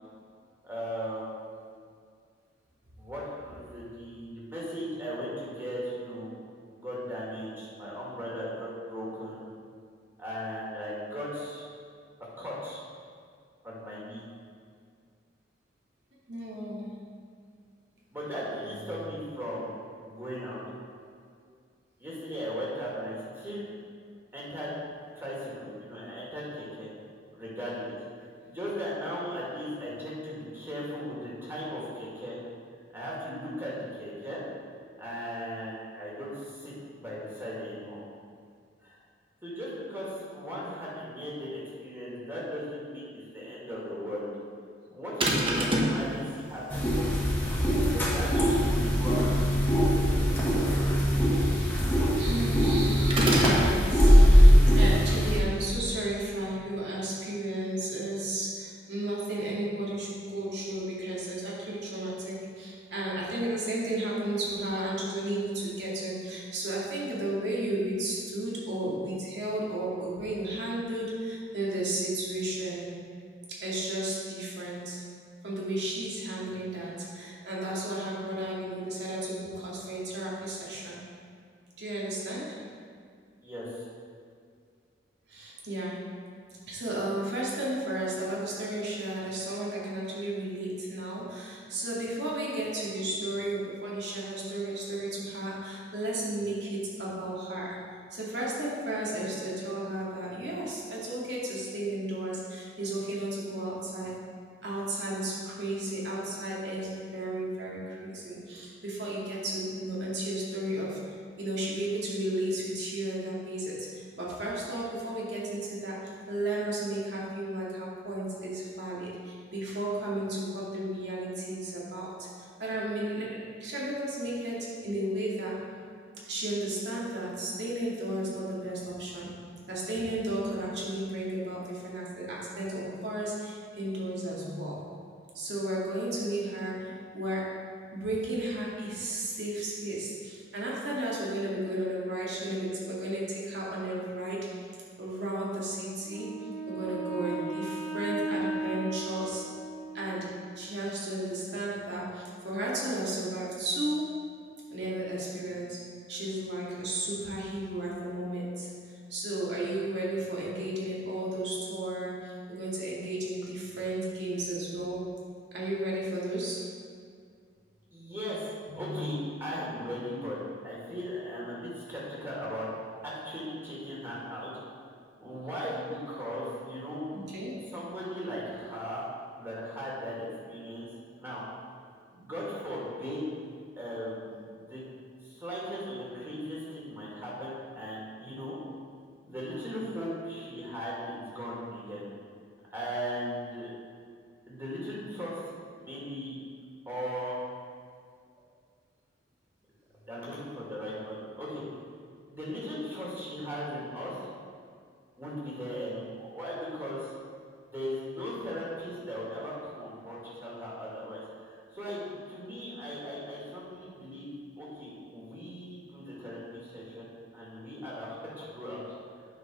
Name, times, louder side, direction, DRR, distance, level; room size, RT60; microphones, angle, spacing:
voice 1, 0.6-1.4 3.0-6.3 6.7-9.4 10.2-11.7 12.4-12.8 13.6-14.2 18.1-19.8 20.0-20.6 22.0-23.7 24.3-24.7 25.1-26.9 27.3-27.9 28.4-32.4 32.9-34.4 35.0-38.0 38.8-39.0 39.4-44.3 44.9-46.9 47.9-49.4 83.4-83.9 167.9-170.4 170.6-172.7 173.0-174.5 175.2-177.1 177.7-179.0 179.4-180.9 181.2-181.4 182.1-183.4 183.8-184.8 185.2-188.6 189.2-192.0 192.7-193.7 194.5-195.4 195.8-196.3 196.9-197.4 200.1-201.6 202.3-204.2 205.2-207.1 207.7-217.1 217.3-218.9, equal, 15° right, -7 dB, 2.3 m, -37 dB
voice 2, 16.3-16.9 51.3-72.9 73.6-75.0 75.4-81.0 81.8-82.6 85.3-86.0 86.7-97.8 98.1-104.2 104.6-111.0 111.4-125.6 126.2-134.8 135.3-137.6 137.9-144.7 145.0-149.5 149.9-154.2 154.7-165.1 165.5-166.7 168.7-169.1 177.1-177.6, right 1 dB, 75° right, -5 dB, 2.4 m, -34 dB
sound 1, 45.2-46.0 53.1-53.7, right 1 dB, 30° right, 1.2 m, -24 dB
sound 2, 46.7-55.4, equal, 10° left, 1.8 m, -21 dB
Wind instrument woodwind instrument, 146.0-150.3, right 2 dB, 55° left, 2.5 m, -36 dB
9.1 x 5.3 x 6.2 m, 2.2 s
head